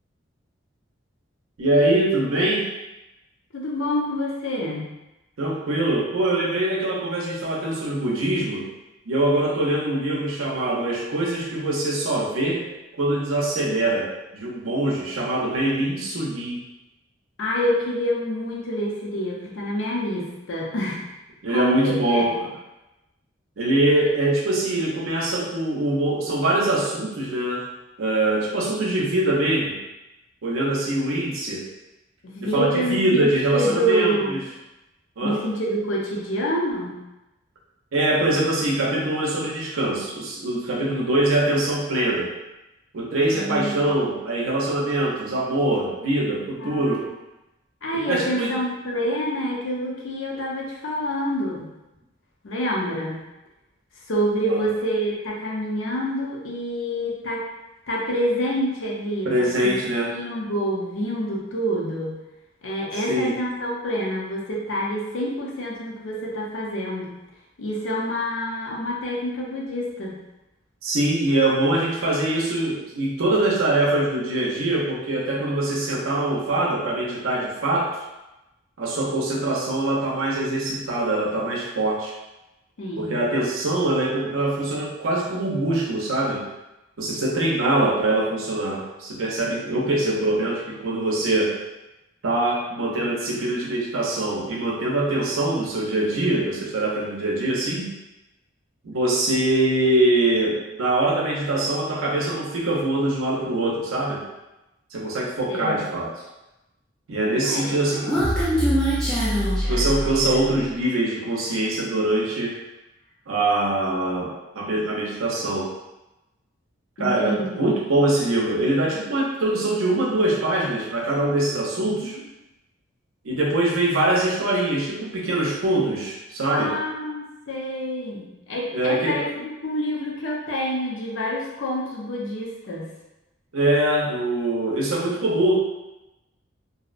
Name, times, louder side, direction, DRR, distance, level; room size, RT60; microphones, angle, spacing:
voice 1, 1.6-2.7 5.4-8.7 9.1-12.7 13.0-16.6 21.4-22.3 23.6-27.7 28.0-29.8 30.4-31.7 32.4-34.1 35.2-35.4 37.9-42.3 42.9-47.1 47.9-48.6 59.3-60.1 63.1-63.3 70.8-78.0 78.8-82.1 83.0-86.5 87.0-91.6 92.2-97.9 98.8-104.2 104.9-106.1 107.1-108.3 109.7-112.6 113.3-115.7 117.0-122.2 123.2-126.7 128.7-129.3 133.5-135.5, right 1 dB, 90° right, -2 dB, 0.6 m, -23 dB
voice 2, 3.5-4.9 17.4-21.0 21.5-22.4 32.2-34.4 35.2-37.0 43.3-43.9 46.6-47.0 47.8-51.7 52.4-53.2 54.1-57.4 57.9-59.8 60.1-62.2 62.6-67.2 67.6-70.2 82.8-83.2 105.5-105.9 107.4-107.7 117.0-117.7 121.9-122.2 126.5-132.9, equal, 70° left, -3 dB, 0.6 m, -27 dB
Human voice, 107.5-110.5, equal, 5° left, 0.4 m, -23 dB
2.6 x 2.0 x 2.4 m, 0.97 s
head